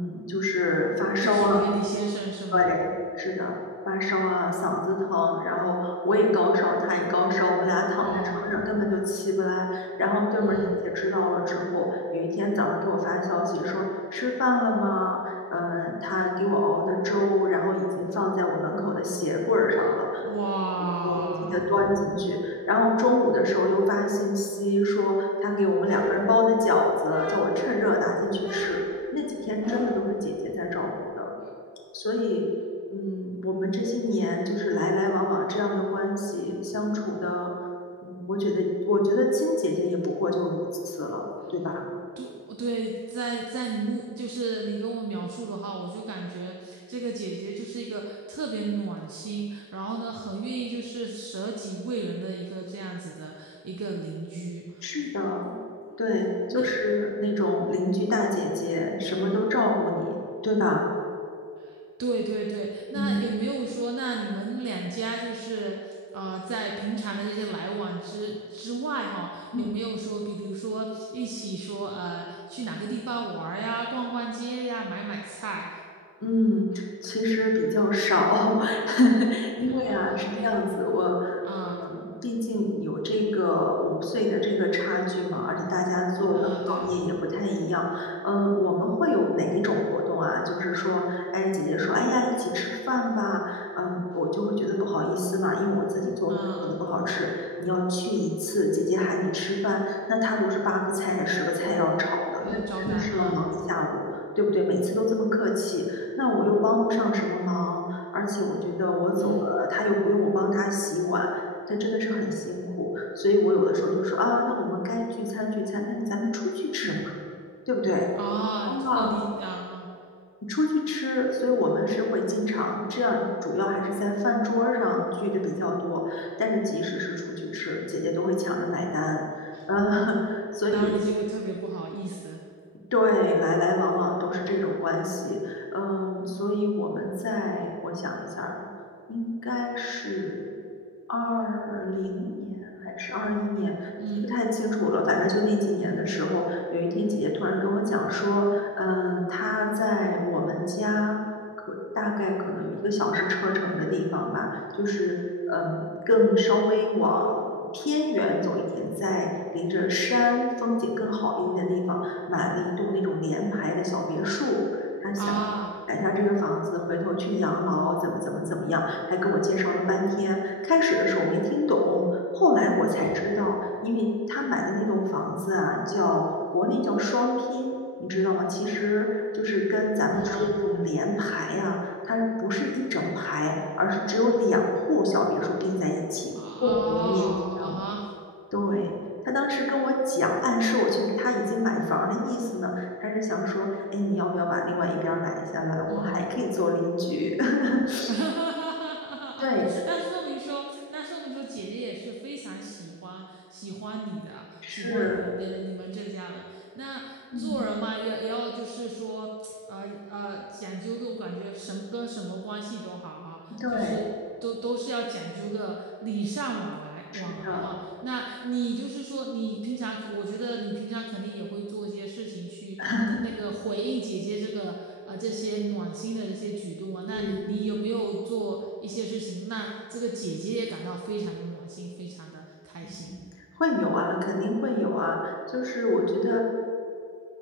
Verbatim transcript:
嗯，就是发烧啊。就会有点先生是吗？对，是的，发烧啊，嗓子疼，然后我也高烧，他也高烧，我们俩躺在床上根本就起不来。然后对门儿姐嗯。姐知道了之后，有一天早上给我发消息说：“吃饭了吗？”嗯，她给我熬的粥，然后已经放在我门口的鞋柜儿上了，我就替她哇。端进去。然后中午的时候又发信息说，她给我们两个人包的饺子，叫我趁热拿进去吃。那几天真的都是姐姐在照顾的。所以，嗯，我们这些年就是来来往往这样的关系，相处的，嗯，我觉得我觉得亲姐姐也不过就如此了，对吧？对对，在在你目就是你跟我描述的话，我就感觉这个姐姐就是一个特别暖心，然后呢，很愿意就是舍己为人的一个这样子的一个邻居。是的，对，就那是那种邻居大姐姐，什么都照顾你，对吧？对对对，那有嗯。没有说那你们两家就是，呃，在平常的这些来往之之外哈，有没嗯。有说比如说一起说，呃，去哪个地方玩儿呀，逛逛街呀，买买菜？嗯，其实比较少。因为啊，是这样子，我啊。嗯，毕竟有这个五岁的这个差距嘛，而且大家做的啊，对。行业也不太一样。嗯，我们会有哪一种活动啊，就是说，哎，姐姐说：“哎呀，一起吃饭吧。”嗯，我就会觉得不好意思嘛，因为我自己做饭可能不嗯。好吃，你要去一次，姐姐喊你吃饭，那她都是八个菜十个菜要炒的，那真的要招待，是要忙一嗯。下午，对不对？每次都这么客气，那我又帮不上什么忙，而且我觉得我走嗯。了，她又不用我帮她洗碗，这真的是很辛苦。所以我有的时候就说：“啊，那我们该聚餐聚餐，那咱们出去吃嘛。”对不对？啊，特啊。地啊。出去吃，所以我们是会经常这样主要还是在饭桌儿上聚的比较多，但是即使是出去吃，姐姐都会抢着买单。嗯，所以当然就会特别不好意思。对，来来往往都是这种关系。嗯，所以我们在我想一下儿，应该是二零年还是二一年，记不嗯。太清楚了，反正就那几年的时候，有一天姐姐突然跟我讲说，嗯，她在我们家可大概可能有一个小时车程的地方吧，就是，嗯，更稍微往偏远走一点，在临着山，风景更好一点的地方，买了一栋那种联排的小别墅。她想啊。买下这个房子，回头去养老，怎么怎么怎么样，还跟我介绍了半天。开始的时候我没听懂，后来我才知道，因为她买的那栋房子啊，叫国内叫双拼，你知道吗？其实就是跟咱们说的这种联排啊，它不是一整排，而是只有两户小别墅并在一起，不同面积哦，的。啊哈。对，她当时跟我讲，暗示我去她已经买房的意思呢，她是想说：“哎，你要不要把另外一边儿买下来，我们还可以做邻居。”对。那说明说那说明说姐姐也是非常喜欢喜欢你的，喜欢你们是。的你们这家的。那做人嗯。嘛，也也要就是说，呃呃，讲究的我感觉什么跟什么关系都好哈，就是对。都都是要讲究个礼尚往来是往来的。哈。那你就是说你平常我觉得你平常肯定也会做一些事情去那个回应姐姐这个，呃，这些暖心的一些举动啊，那嗯。你有没有做一些事情，那这个姐姐也感到非常地暖心，非常地开心？会有啊，肯定会有啊，就是我觉得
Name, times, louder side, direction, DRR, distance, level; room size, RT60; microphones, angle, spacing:
voice 1, 0.0-1.6 2.5-2.9 3.1-3.5 3.8-10.6 10.8-20.3 20.8-21.2 21.5-31.3 31.9-32.5 32.9-37.5 38.0-41.9 54.8-55.5 56.0-56.3 56.5-60.9 62.9-63.2 69.5-69.7 76.2-96.3 96.6-104.0 104.4-117.0 117.7-118.1 118.7-119.1 120.5-130.9 132.9-138.7 139.1-140.5 141.1-143.9 144.2-151.2 151.6-155.2 155.5-165.4 165.9-173.6 173.8-176.3 176.5-186.3 186.6-187.8 188.5-188.9 189.2-198.1 199.4-199.6 204.6-205.3 207.3-207.5 213.6-214.0 217.1-217.7 222.8-223.2 227.1-227.5 233.0-233.2 233.6-236.4, left 2 dB, 65° left, 1 dB, 1.0 m, -26 dB
voice 2, 1.2-2.6 8.0-8.6 10.4-10.7 20.2-21.7 42.2-55.0 56.5-56.7 61.6-75.8 79.7-80.0 80.4-80.5 81.4-81.8 86.3-87.0 96.3-96.7 102.4-103.4 109.2-109.4 116.8-117.1 118.2-119.9 129.5-129.6 130.7-132.4 144.0-144.2 165.2-165.8 172.9-173.2 180.1-180.5 186.4-188.1 195.9-196.3 198.1-214.1 214.4-222.9 223.2-233.1, right 3 dB, 75° right, 2 dB, 0.5 m, -33 dB
sound 1, 25.8-26.7 27.1-27.7 28.4-30.2, right 2 dB, 5° right, 1.1 m, -34 dB
9.3 x 5.7 x 3.1 m, 2.4 s
head